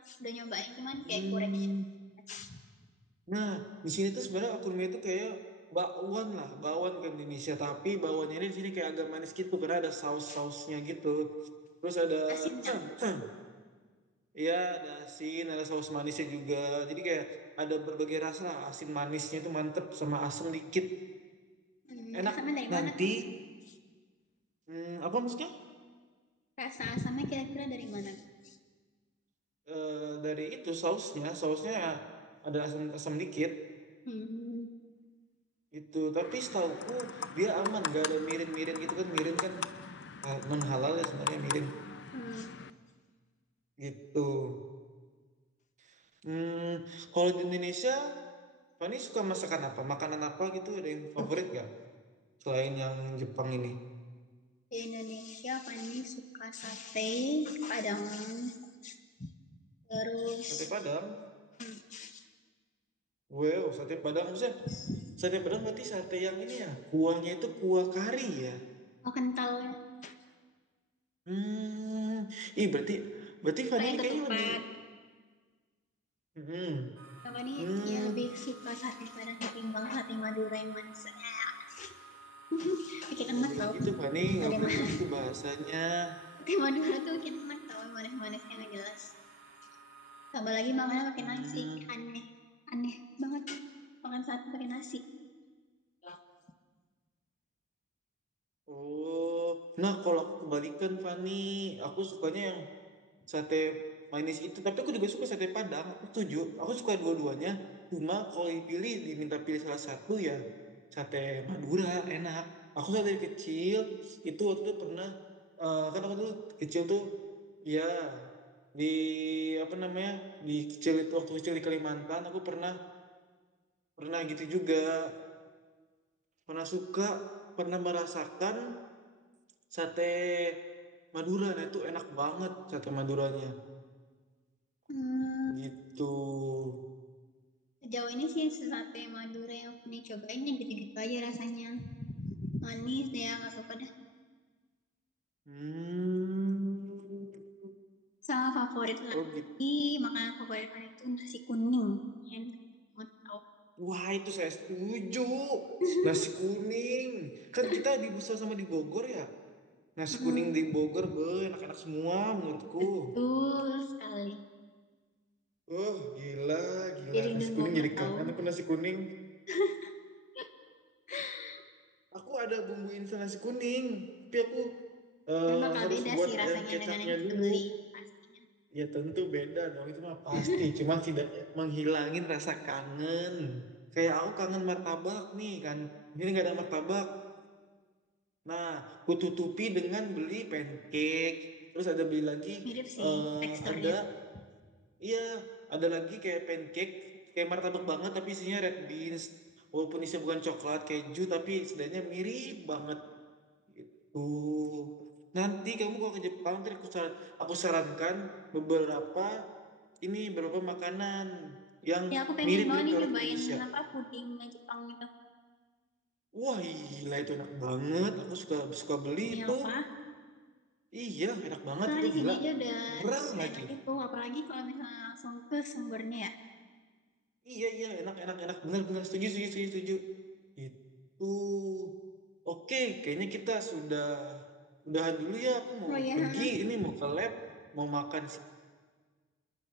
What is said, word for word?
Udah nyobain cuman kayak kurang Mmm. Nah, di sini tuh sebenarnya kurma itu kayak bakwan lah, bakwan ke Indonesia. Tapi bakwannya ini di sini kayak agak manis gitu karena ada saus-sausnya gitu. Terus ada asinnya. ya ada asin, ada saus manisnya juga. Jadi kayak ada berbagai rasa lah. Asin manisnya itu mantep sama asam dikit. Hmm, Enak. asamnya dari mana tuh? Nanti hmm, apa maksudnya? Rasa asamnya kira-kira dari mana? Eh, dari itu sausnya, sausnya ada asam asam dikit. Hmm, Itu, tapi setauku dia aman, gak ada mirin-mirin gitu kan. Mirin kan ah, non halal ya sebenarnya mirin hmm. gitu. Hmm, kalau di Indonesia, Fani suka masakan apa? Makanan apa gitu? Ada yang favorit gak? Selain yang Jepang ini. Di Indonesia Fani suka sate Padang. Terus Sate Padang. Hmm. Wow, sate Padang maksudnya. Sate Padang berarti sate yang ini ya. Kuahnya itu kuah kari ya. Oh, kental. Hmm, ih berarti berarti Fani ini kayaknya lebih. Hmm. Sama ini hmm. ya lebih suka sate Padang ketimbang sate Madura yang manis. Bikin enak tau. Itu Fani nggak boleh itu bahasanya. Sate Madura tuh bikin enak tau, manis-manisnya nggak jelas. Tambah lagi mamanya pakai nasi, hmm. aneh, aneh banget makan sate pakai nasi. Oh, nah kalau aku kebalikan Fani, aku sukanya yang sate manis itu, tapi aku juga suka sate Padang. Aku setuju, aku suka dua-duanya. Cuma kalau dipilih, diminta pilih salah satu ya sate Madura enak. Aku dari kecil itu waktu itu pernah, uh, kan aku tuh kecil tuh ya di apa namanya di kecil itu waktu kecil di Kalimantan aku pernah pernah gitu juga, pernah suka, pernah merasakan sate Madura. Nah itu enak banget sate Maduranya. Hmm. Gitu. Sejauh ini sih sate Madura yang aku cobain yang gitu-gitu aja rasanya. Manis deh, nggak suka dah. Hmm. Sama favorit lagi, oh, gitu. Makanan favorit itu nasi kuning. Enak tau. Wah itu saya setuju. Nasi kuning. Kan kita dibesar sama di Bogor ya. Nasi hmm. kuning di Bogor, be, enak-enak semua menurutku. Betul sekali. Oh gila, gila. Jadi nasi kuning jadi kangen aku nasi kuning. Aku ada bumbu instan nasi kuning. Tapi aku uh, harus beda buat sih rasanya kecapnya dulu. Ya tentu beda dong, itu mah pasti. Cuma tidak menghilangin rasa kangen. Kayak aku kangen martabak nih kan. Ini gak ada martabak. Nah, ku tutupi dengan beli pancake. Terus ada beli lagi. Mirip sih uh, teksturnya. Ada, iya, ada lagi kayak pancake. Kayak martabak banget tapi isinya red beans. Walaupun isinya bukan coklat, keju. Tapi setidaknya mirip banget. Gitu. Nanti kamu kalau ke Jepang, nanti aku, sar aku sarankan beberapa ini beberapa makanan yang ya, aku pengen mirip mirip orang Indonesia. Apa pudingnya Jepang itu? Wah gila itu enak banget. Aku suka suka beli ya, itu. Apa? Iya enak banget. Karena itu gila. Murah lagi. Itu apalagi kalau misalnya langsung ke sumbernya ya. Iya iya enak enak enak benar benar setuju setuju setuju setuju. Itu oke kayaknya kita sudah udahan dulu ya, aku mau oh, ya. pergi ini mau ke lab mau makan sih.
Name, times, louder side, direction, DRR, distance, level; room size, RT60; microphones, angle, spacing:
voice 1, 0.1-1.7 2.3-2.6 10.3-10.4 12.3-12.7 21.9-22.9 26.6-28.2 34.1-34.7 42.1-42.5 51.2-51.4 54.7-58.6 58.8-58.9 59.2-59.3 59.9-60.7 61.6-62.2 64.7-65.0 66.5-66.6 69.0-70.1 73.8-74.6 77.2-81.9 82.5-83.9 84.4-85.0 86.4-89.1 90.3-92.3 92.7-93.6 94.0-95.0 96.0-96.2 134.9-135.6 137.8-143.9 148.3-149.2 149.6-152.6 153.0-153.4 155.8-156.3 157.6-157.9 160.1-160.5 162.8-162.9 163.1-164.4 167.1-168.3 169.5-169.9 170.4-170.5 171.1-171.6 175.5-177.7 180.3-180.7 192.6-193.2 193.6-193.9 212.1-215.1 219.2-219.8 221.9-223.0 223.4-226.3 235.9-236.5, left 2 dB, 40° left, 8 dB, 1.6 m, -35 dB
voice 2, 1.1-1.9 3.3-5.4 5.7-11.3 11.8-13.2 14.3-17.3 17.6-20.9 22.1-22.4 22.7-23.3 24.7-25.6 29.7-32.0 32.4-33.6 35.7-39.6 40.2-41.7 43.8-44.6 46.2-48.2 48.8-51.7 52.4-53.8 60.5-61.2 63.3-64.6 65.2-68.6 71.3-74.6 76.4-76.9 77.6-78.2 83.3-86.2 91.2-91.8 98.7-102.7 103.3-103.8 104.1-107.6 107.9-110.5 110.9-112.5 112.8-115.2 115.6-117.1 117.6-118.3 118.7-122.8 124.0-125.1 126.5-127.2 127.6-128.8 129.7-130.6 131.1-133.6 135.5-135.7 136.0-136.8 145.5-147.7 149.1-149.4 153.8-155.7 156.0-159.3 160.0-163.1 165.7-169.1 172.1-174.8 175.3-177.6 178.7-183.7 183.9-187.1 188.5-191.4 191.7-192.7 193.0-194.1 195.0-196.9 197.4-199.3 199.7-203.0 203.8-203.9 204.1-204.9 205.3-209.5 210.0-211.6 211.8-212.1 212.4-213.6 216.3-219.8 220.9-222.4 223.0-223.7 227.5-230.0 230.6-230.8 231.2-231.9 232.5-234.4 234.9-237.3 237.7-238.4, right 2 dB, 40° right, 10 dB, 1.4 m, -34 dB
sound 1, 36.2-42.7, left 6 dB, 60° left, 0.8 m, -40 dB
sound 2, 77.0-90.3, right 3 dB, 80° right, 3.9 m, -54 dB
26.5 x 22.0 x 8.5 m, 1.4 s
head